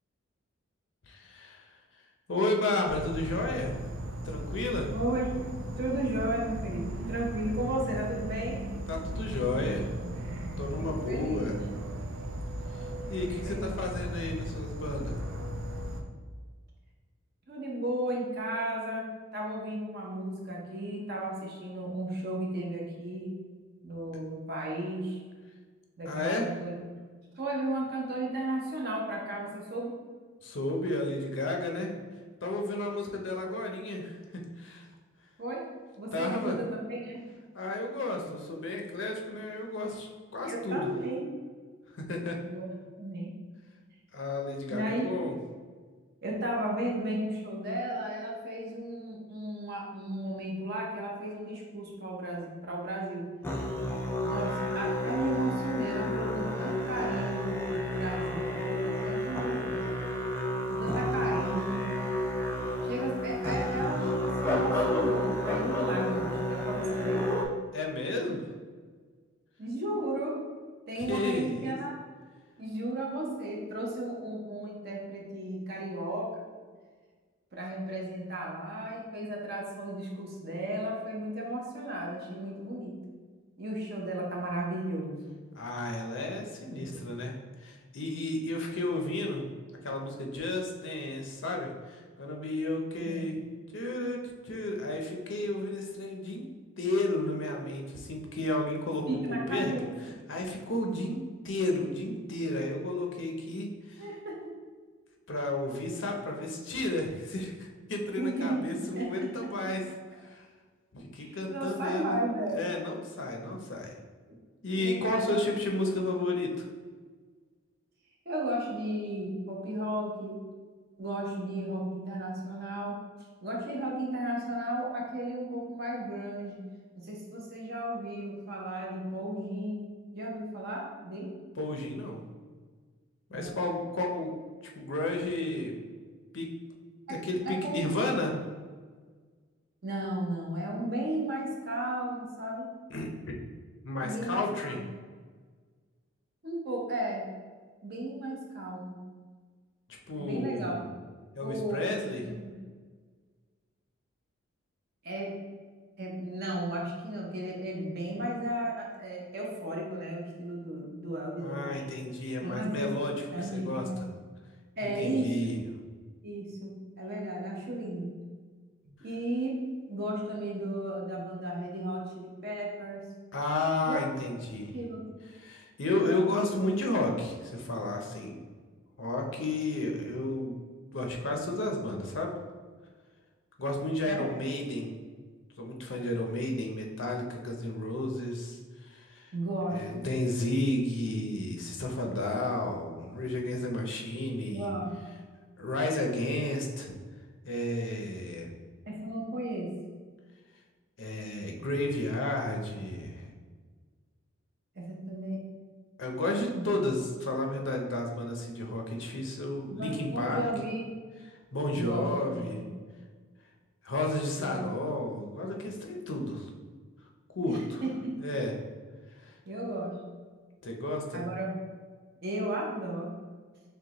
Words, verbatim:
Oi, Bárbara, tudo jóia? Tranquila? Oi, tudo jóia, meu querido? Tranquilo com você, tá tudo bem? Tá tudo jóia. Tô numa boa. Feliz. E aí, o que que você tá fazendo aí nas suas bandas? Tudo de boa em casa. Tava ouvindo uma música aqui, tava assistindo um show que teve aqui no, no país, Ah, daquela é? cantora. Foi uma cantora internacional pra cá, você soube? Soube, a Lady Gaga, né? Tava ouvindo a música dela agorinha. Foi? Você escuta Tava. também, é? Ah, eu gosto, eu sou bem eclético, né? Eu gosto de quase Eu tudo. também. Gosto também. A Lady E Gaga é aí, bom. eu tava vendo bem o show dela, ela fez um, um, um momento lá que ela fez um discurso para o Brasil, para o Brasil. Nossa, até me emocionei, ela falou com tanto carinho do, do Brasil, ela falou tanto, com tanta carinho. Chega, é, é, ela chega a se emocionou, caiu em lágrimas, chega pra você ver. É mesmo? Juro, tem um Que momento que isso? ela, juro a você, trouxe um, um, um intérprete carioca para representar lá e fez a tradução do discurso dela. Foi muito emocionada, achei muito bonito. E o show dela tá maravilhoso. Ah, ela é sinistra, né? E, e eu fiquei ouvindo aquela música Just Dance, sabe? Gonna be okay. Tchu, tchu. Aí fiquei ouvindo esse trem o dia inteiro na minha mente, assim, porque alguém colocou Fica por na perto. cabeça. Aí ficou o dia inteiro, o dia inteiro. Aí eu coloquei aqui pra ouvir, sabe? Pra ver se tira. Entrou na cabeça, não aguenta mais. Fiquei Não cantando sai mais, ele. né? É, não sai, não sai. E qual é o seu Fica. tipo de música favorito? Eu gosto de pop rock, gosto de rock internacional. Gosto de rock internacional, aquele um pouco mais grande. Não sei se você já ouviu falar de Paul Gin. Já ouviu falar dele? Pougi, não. Mas Não. qual, qual, tipo, grunge, pique, aquele É, é pique como. Nirvana? Não, não, é um bem mais calmo, sabe? Mais Bem mais calmo. country? Um pouco, é, bem mais calmo. Bem legal. Tipo, Elvis O, Presley? é, é, não, acho que não, porque ele é, é bem mais a- a- é, eufórico, né? O estilo do, do Elvis Ah, é entendi. É bem mais mais melódico que você gosta. animado. É isso, Entendi. isso, é verdade, acho lindo. E gosto também do, da banda Red Hot Chili Peppers. Ah, Gosto desse entendi. estilo. Eu, eu gosto muito de rock, se falar assim. Rock, eu gosto de quase todas as bandas, sabe? Gosto muito de Iron É, Maiden. Sou muito fã de Iron Maiden, Metallica, Guns N' Roses, é, gosto, Danzig, System of a Down, Rage Against the Machine, gosto. Rise Against, é, Essa eu não conheço. é, Graveyard. Essa também. Eu gosto de todas, pra falar a verdade, das bandas assim de rock é difícil. Não, Linkin não já Park, ouvi. Bon Gosto Jovi, também. Rosa de Gosto. Sarol, gosto daqueles trem tudo. Curto. É. Eu gosto. Você gosta? Agora, eu adoro.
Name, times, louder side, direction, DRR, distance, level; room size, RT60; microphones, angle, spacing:
voice 1, 1.1-1.6 2.3-3.8 4.2-4.9 8.9-10.0 10.6-11.6 12.7-15.2 26.1-26.5 30.4-31.9 32.4-34.9 36.1-36.6 37.5-40.1 40.3-40.9 41.9-42.4 44.1-45.4 63.8-63.9 67.7-68.4 70.9-71.8 85.5-87.3 87.6-89.5 89.8-93.4 93.7-96.4 96.8-99.7 100.3-101.2 101.4-104.1 105.3-109.8 110.2-110.5 110.9-112.2 112.5-113.9 114.6-116.7 131.6-132.2 133.3-134.3 134.8-135.8 136.3-136.5 137.1-138.3 142.9-143.1 143.8-144.8 150.1-150.8 151.3-152.2 161.4-163.8 164.8-165.6 173.3-174.8 175.3-178.4 179.0-180.6 180.9-182.4 183.6-184.9 185.6-189.3 189.7-194.7 195.6-196.9 197.4-198.5 201.0-203.3 206.0-210.5 211.5-212.6 213.8-216.5 217.3-217.8 218.2-218.5 219.2-219.3 220.6-221.2, left 2 dB, 65° left, 1 dB, 0.6 m, -32 dB
Insect / Frog, 2.8-16.0, right 1 dB, 80° right, 0.5 m, -37 dB
voice 2, 4.8-5.3 5.8-8.6 10.8-11.6 13.1-13.7 17.5-19.1 19.3-23.3 23.8-25.2 26.0-26.7 27.4-29.9 33.4-33.6 35.4-35.6 36.0-37.2 40.4-41.3 42.4-42.7 43.0-43.3 44.7-45.1 46.2-53.2 54.2-59.8 60.7-61.9 62.8-67.2 69.6-70.4 70.9-71.9 72.6-76.3 77.5-83.0 83.6-85.4 86.6-87.1 93.0-93.2 99.1-99.9 104.0-104.5 108.2-109.5 111.2-112.6 114.8-115.5 118.3-120.4 121.0-123.0 123.4-126.6 127.0-129.9 130.1-131.3 133.3-133.6 137.1-137.2 137.5-137.9 139.8-142.7 144.0-144.9 146.4-147.3 147.8-149.0 150.2-150.8 151.4-151.8 152.3-152.5 155.0-155.3 156.0-161.7 162.4-162.9 163.3-164.0 164.8-165.3 166.2-168.1 169.0-169.6 169.9-173.0 173.8-174.0 174.7-175.0 175.9-176.4 184.0-184.3 189.3-190.0 194.5-194.9 198.9-199.7 204.8-205.4 206.5-206.9 209.7-210.8 211.7-212.7 214.4-214.6 217.5-218.1 219.5-219.9 221.1-221.5 222.2-223.1, right 1 dB, 50° right, -2 dB, 0.8 m, -34 dB
Musical instrument, 53.4-67.5, left 1 dB, 10° left, 0.3 m, -31 dB
6.3 x 2.2 x 2.9 m, 1.5 s
head